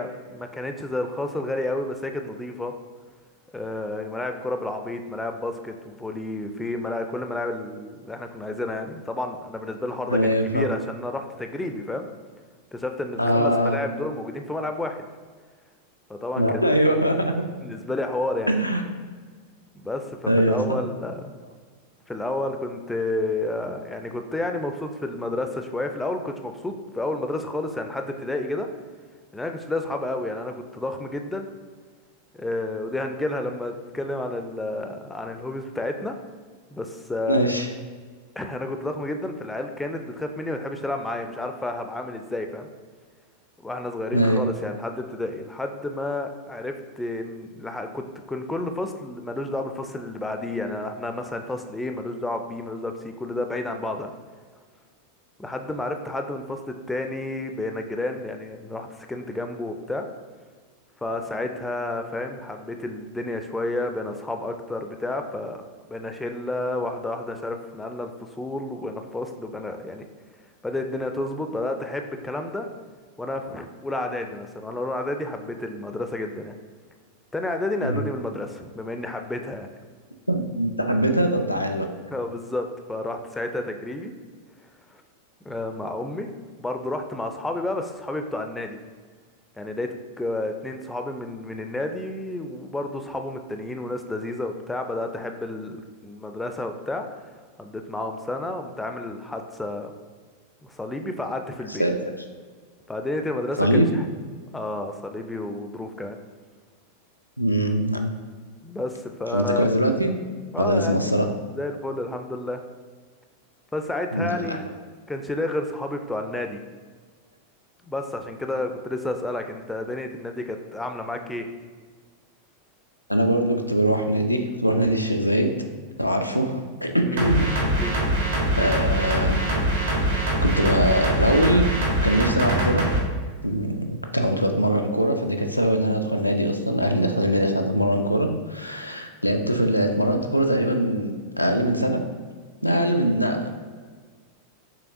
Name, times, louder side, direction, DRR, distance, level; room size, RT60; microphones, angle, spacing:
voice 1, 0.0-2.7 3.5-12.1 12.7-15.1 16.1-16.8 17.6-18.5 19.7-21.3 22.1-28.7 29.3-31.5 32.3-36.2 36.7-37.4 38.4-42.7 43.6-54.1 55.4-60.1 61.0-65.6 65.9-70.0 70.6-72.7 73.2-76.5 77.3-79.7 82.1-84.1 84.9-85.0 85.4-86.3 86.6-88.8 89.6-95.8 96.0-97.1 97.6-99.9 100.6-101.8 102.9-104.1 104.5-106.2 108.6-109.7 110.5-112.6 113.7-114.7 115.1-116.6 117.8-121.5 127.0-127.3 127.8-127.9, left 2 dB, 5° left, 5 dB, 0.4 m, -30 dB
voice 2, 10.1-10.7 13.2-13.8 16.4-17.3 18.5-18.9 20.3-20.8 37.3-37.7 44.1-44.4 77.8-78.0 80.3-81.9 101.7-101.9 103.6-104.0 107.4-108.1 109.3-110.1 110.6-111.3 114.1-114.6 123.1-125.5 126.0-127.5 128.6-129.4 129.8-131.7 132.0-132.8 133.4-142.0 142.6-143.5, equal, 90° left, 4 dB, 0.4 m, -22 dB
sound 1, 127.2-133.0, right 1 dB, 65° right, 1.2 m, -23 dB
5.7 x 3.4 x 2.5 m, 1.5 s
figure-of-eight pair, 90°, 0 cm